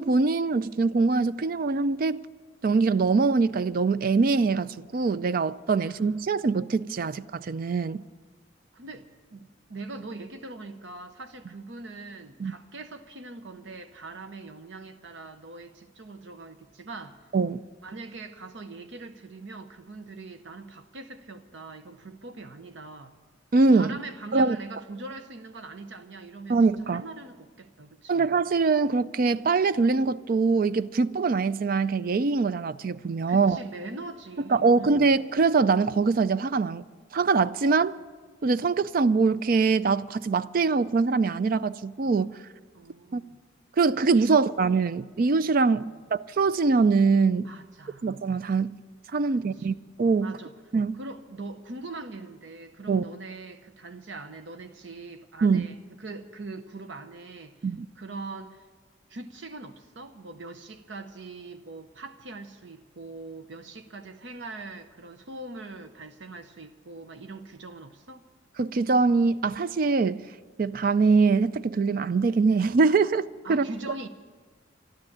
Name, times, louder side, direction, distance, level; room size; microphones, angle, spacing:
voice 1, 0.0-2.2 2.6-8.0 12.4-12.5 17.3-17.6 23.5-24.0 24.3-24.6 26.5-27.0 28.1-33.6 34.5-36.8 37.1-38.0 38.4-42.4 43.1-43.2 43.8-47.5 48.0-48.8 49.1-50.3 50.7-51.0 52.9-53.0 55.4-55.7 57.6-57.9 68.6-70.2 70.6-73.7, right 4 dB, 45° right, 0.4 m, -23 dB
voice 2, 8.7-17.2 17.8-23.2 23.7-26.6 26.9-28.4 33.3-35.1 42.7-43.4 44.3-44.5 45.7-46.0 47.4-48.1 49.2-49.8 50.2-50.5 50.9-57.6 58.0-58.6 59.1-68.3 73.4-74.1, right 3 dB, 70° right, 0.8 m, -42 dB
12.5 x 12.5 x 8.6 m
head